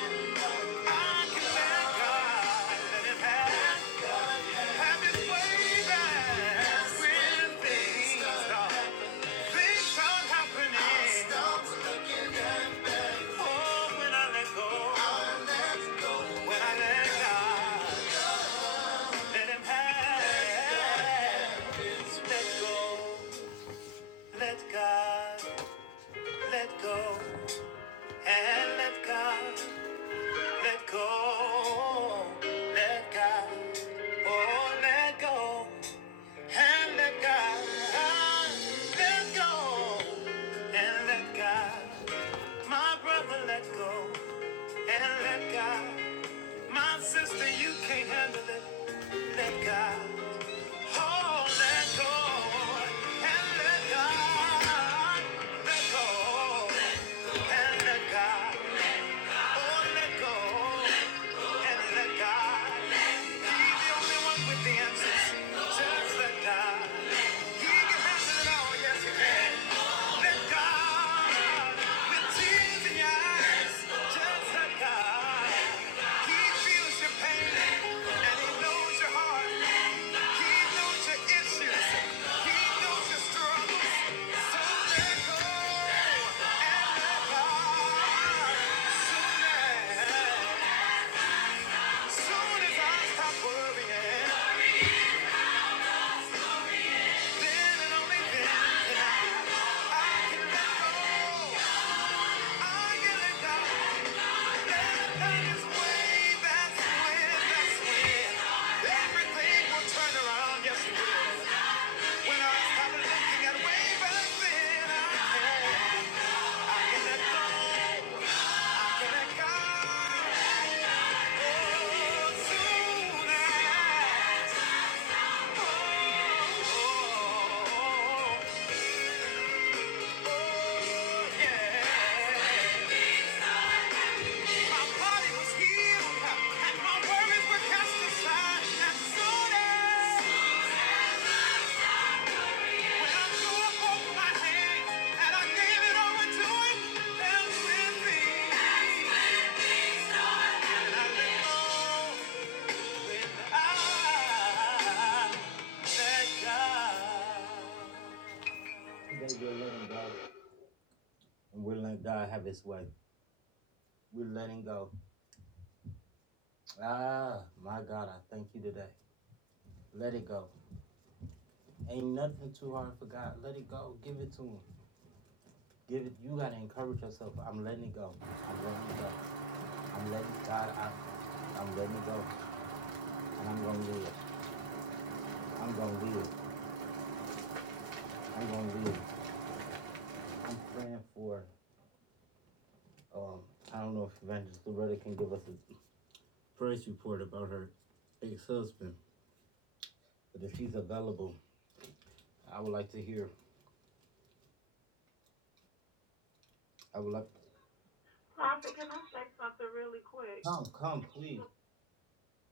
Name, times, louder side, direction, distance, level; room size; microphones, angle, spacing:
voice 1, 0.0-160.3, left 10 dB, 75° left, 0.8 m, -30 dB
sound 1, 31.9-41.6, left 3 dB, 50° left, 3.0 m, -54 dB
voice 2, 159.1-160.2 161.5-162.9 164.1-164.9 165.8-165.9 166.7-168.9 169.7-170.8 171.2-171.3 171.7-175.1 175.9-181.2 181.5-182.3 183.0-184.2 184.6-184.7 185.0-185.1 185.4-187.2 187.8-187.9 188.3-189.1 190.4-191.5 193.1-195.8 196.6-197.7 198.2-198.9 200.3-201.4 201.7-203.4 206.9-207.5 210.4-211.5, right 3 dB, 15° right, 0.5 m, -41 dB
sound 2, 178.2-190.8, right 4 dB, 30° right, 0.8 m, -42 dB
voice 3, 208.1-210.4 211.4-211.5, left 2 dB, 10° left, 1.8 m, -41 dB
4.8 x 2.3 x 3.4 m
supercardioid pair, 175°, 37 cm